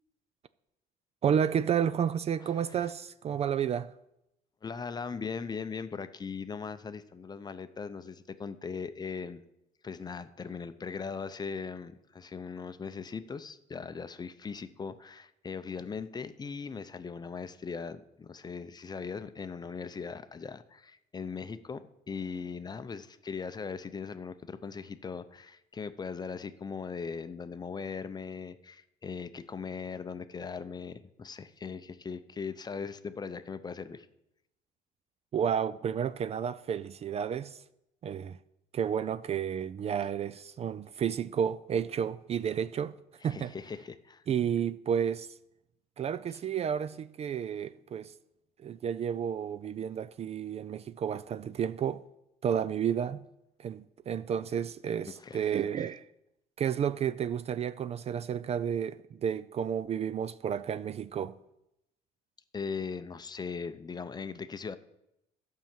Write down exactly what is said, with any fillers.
Hola, ¿qué tal, Juan José? ¿Cómo estás? ¿Cómo va la vida? Hola, Alan, bien, bien, bien, por aquí nomás alistando las maletas, no sé si te conté, eh, pues nada, terminé el pregrado hace, mm, hace unos mesecitos, ya, ya soy físico eh, oficialmente y me salió una maestría, no sé si sabías, en una universidad allá en México y nada, pues quería saber si tienes alguno que otro consejito que me puedas dar así como de en dónde moverme, eh, qué comer, dónde quedarme, no sé, qué, qué, qué, qué sabes de por allá que me pueda servir. Wow, primero que nada, felicidades. Eh, qué bueno que ya eres un físico hecho y derecho. Y pues, claro que sí, ahora sí que pues eh, ya llevo viviendo aquí en México bastante tiempo, toda mi vida. En- entonces, Ok. este, ¿qué es lo que te gustaría conocer acerca de, de cómo vivimos por acá en México? Eh, no sé, digamos, ¿en- ¿de qué ciudad?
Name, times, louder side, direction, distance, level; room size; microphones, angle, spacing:
voice 1, 1.2-3.9 35.3-37.6 38.0-38.4 38.7-42.9 43.2-43.5 44.3-45.3 46.0-48.1 48.6-52.0 52.4-53.2 53.6-56.0 56.6-61.4, right 8 dB, 40° right, 0.4 m, -31 dB
voice 2, 2.4-2.9 4.6-9.4 9.8-34.1 43.2-44.3 55.2-55.4 62.5-64.8, left 5 dB, 25° left, 0.6 m, -39 dB
12.0 x 5.6 x 7.4 m
cardioid pair, 110°, 17 cm